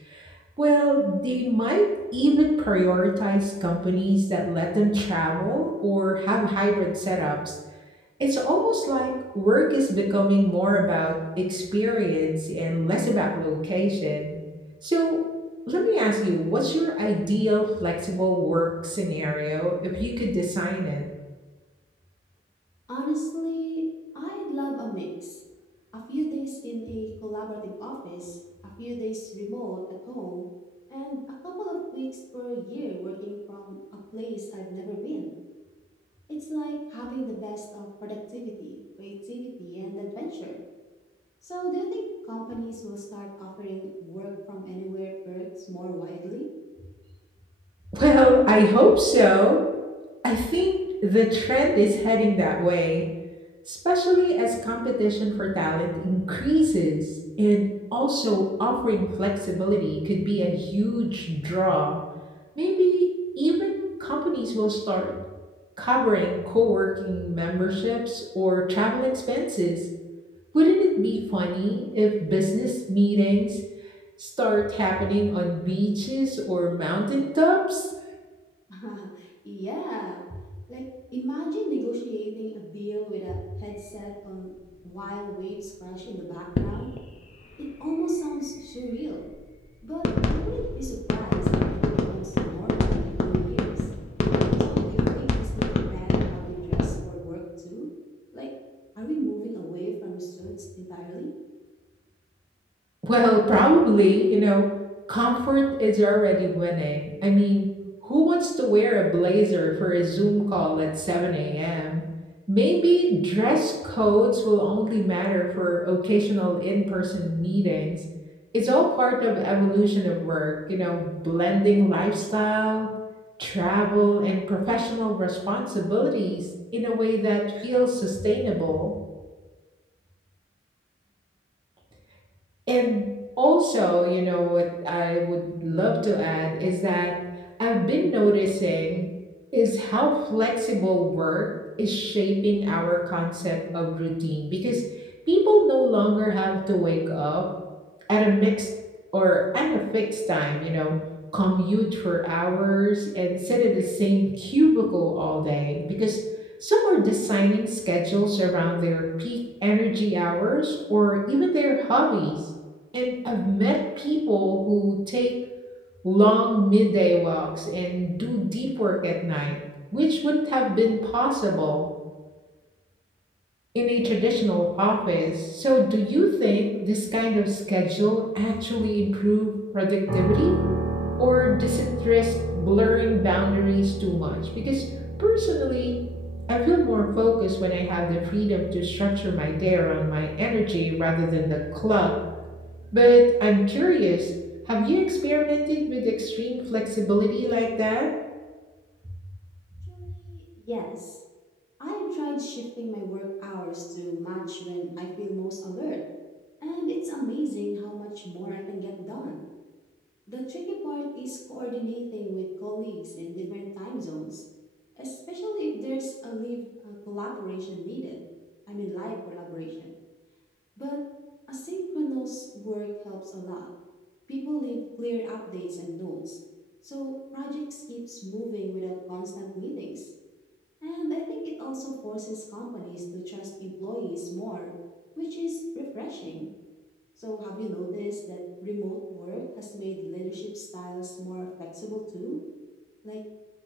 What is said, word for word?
Well, they might even prioritize companies that let them travel or have hybrid setups. It's almost like work is becoming more about experience and less about location. So, let me ask you, what's your ideal flexible work scenario if you could design it? Honestly, I'd love a mix. A few days in a collaborative office, a few days remote at home, and a couple of weeks per year working from a place I've never been. It's like having the best of productivity, creativity, and adventure. So, do you think companies will start offering work from anywhere perks more widely? Well, I hope so. I think the trend is heading that way, especially as competition for talent increases, and also offering flexibility could be a huge draw. Maybe even companies will start covering co working memberships or travel expenses. Wouldn't it be funny if business meetings start happening on beaches or mountaintops? Yeah. Like imagine negotiating a deal with a headset on while waves crash in the background. It almost sounds surreal. But I wouldn't be surprised if it becomes normal in a few years. So do you think this will affect how we dress for work too? Like are we moving away from suits entirely? Well, probably, you know, comfort is already winning. I mean, who wants to wear a blazer for a Zoom call at seven a m? Maybe dress codes will only matter for occasional in person meetings. It's all part of evolution of work, you know, blending lifestyle, travel, and professional responsibilities in a way that feels sustainable. And also, you know, what I would love to add is that I've been noticing is how flexible work is shaping our concept of routine because people no longer have to wake up at a mixed or at a fixed time, you know, commute for hours and sit in the same cubicle all day because some are designing schedules around their peak energy hours or even their hobbies. And I've met people who take long midday walks and do deep work at night, which wouldn't have been possible in a traditional office. So, do you think this kind of schedule actually improve productivity? Or does it risk blurring boundaries too much? Because personally, I feel more focused when I have the freedom to structure my day around my energy rather than the clock. But I'm curious, have you experimented with extreme flexibility like that? Actually, yes. I've tried shifting my work hours to match when I feel most alert, and it's amazing how much more I can get done. The tricky part is coordinating with colleagues in different time zones, especially if there's a live uh, collaboration needed. I mean, live collaboration. But asynchronous work helps a lot. People leave clear updates and notes, so projects keeps moving without constant meetings. And I think it also forces companies to trust employees more, which is refreshing. So, have you noticed that remote work has made leadership styles more flexible too? Like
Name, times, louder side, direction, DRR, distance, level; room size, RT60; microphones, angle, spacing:
voice 1, 0.1-7.5 8.2-14.4 14.8-15.2 15.7-21.0 47.9-49.6 50.2-50.7 51.0-53.0 53.7-57.1 57.4-62.0 62.6-63.1 63.4-65.1 65.8-69.8 70.5-73.6 74.2-77.9 103.0-104.7 105.1-107.7 108.0-112.0 112.5-118.0 118.5-122.9 123.4-126.4 126.7-128.9 132.7-133.1 133.4-137.1 137.6-139.1 139.5-141.5 141.8-144.8 145.3-147.4 148.1-148.7 149.1-151.0 151.3-156.2 156.6-162.4 162.9-165.3 166.0-169.6 169.9-171.9 173.7-180.6 181.2-184.8 185.2-186.0 186.5-192.1 192.9-194.3 194.7-198.1, equal, 25° right, -1 dB, 0.7 m, -23 dB
voice 2, 22.9-23.8 24.1-25.4 25.9-28.4 28.8-30.5 30.9-32.1 32.3-33.8 34.1-35.3 36.5-40.6 41.4-46.5 78.7-80.2 80.7-80.8 81.1-84.5 84.8-86.9 87.8-89.2 89.8-93.8 94.6-97.9 98.3-98.5 98.9-101.3 199.9-201.2 201.8-206.0 206.6-209.5 210.3-214.4 215.0-218.2 218.7-220.0 220.8-221.0 221.5-223.7 224.3-226.4 226.8-230.1 230.8-234.7 235.2-236.5 237.2-242.4 243.0-243.2, right 1 dB, 20° left, -5 dB, 0.8 m, -34 dB
sound 1, 83.7-83.9 84.9-85.0 85.9-86.0 86.5-88.3 88.5-97.0, left 2 dB, 35° left, 0.3 m, -26 dB
sound 2, 180.1-195.9, right 1 dB, 75° right, 0.8 m, -33 dB
6.2 x 2.6 x 2.9 m, 1.3 s
head